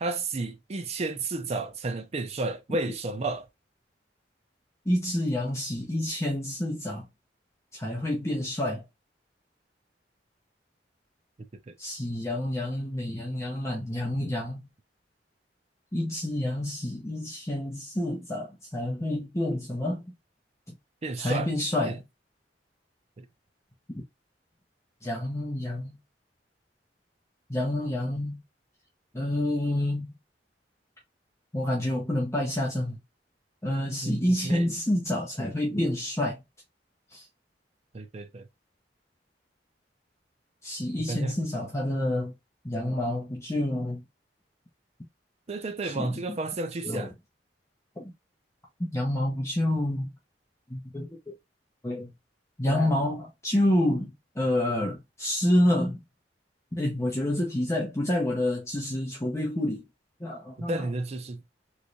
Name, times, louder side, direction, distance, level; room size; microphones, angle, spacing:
voice 1, 0.0-3.5 11.4-11.7 21.0-21.5 21.8-22.0 23.2-23.3 34.0-34.6 37.9-38.5 41.0-41.4 45.5-47.1 60.6-61.4, right 2 dB, 35° right, 0.5 m, -32 dB
voice 2, 4.9-7.1 7.7-8.8 11.8-14.7 15.9-20.1 21.2-22.0 25.0-26.0 27.5-28.4 29.1-30.1 31.5-33.0 33.6-36.4 37.1-37.2 40.6-42.3 42.6-44.0 45.9-46.1 46.8-47.1 48.0-48.1 48.8-50.1 50.7-51.3 51.8-52.1 52.6-56.0 56.7-59.8 60.2-60.9, left 1 dB, 15° left, 0.8 m, -28 dB
3.3 x 3.2 x 2.6 m
head